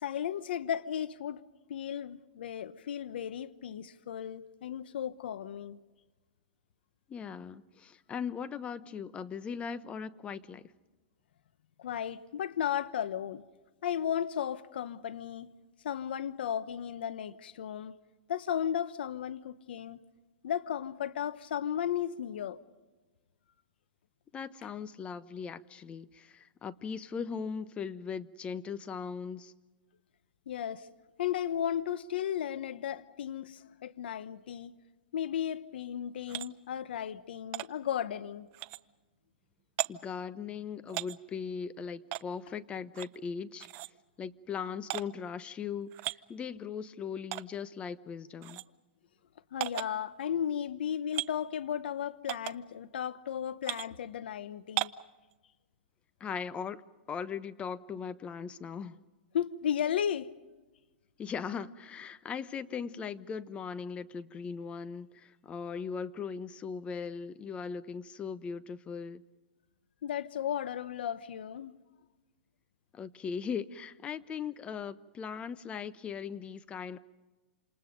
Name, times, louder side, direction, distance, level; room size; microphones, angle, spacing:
voice 1, 0.0-1.4 1.7-5.8 11.8-13.4 13.8-15.5 15.8-17.9 18.3-20.0 20.4-22.6 30.5-30.9 31.2-34.8 35.1-38.5 49.5-54.9 59.3-60.3 70.0-71.7, left 9 dB, 75° left, 1.1 m, -35 dB
voice 2, 7.1-10.7 24.3-29.5 39.9-43.7 44.2-48.6 56.2-56.8 57.1-59.0 61.2-69.2 72.9-77.0, left 6 dB, 20° left, 1.0 m, -39 dB
sound 1, 36.3-36.5 37.5-37.7 38.5-38.8 39.8-39.9 40.9-41.2 42.1-42.2 42.9-43.2 43.6-43.9 44.9-45.0 45.9-46.2 47.3-47.4 48.4-48.7 49.6-49.9 51.1-51.3 52.3-52.6 53.6-53.9 54.8-55.0, right 19 dB, 40° right, 0.7 m, -35 dB
28.0 x 27.5 x 5.3 m
hypercardioid pair, 130°, 5 cm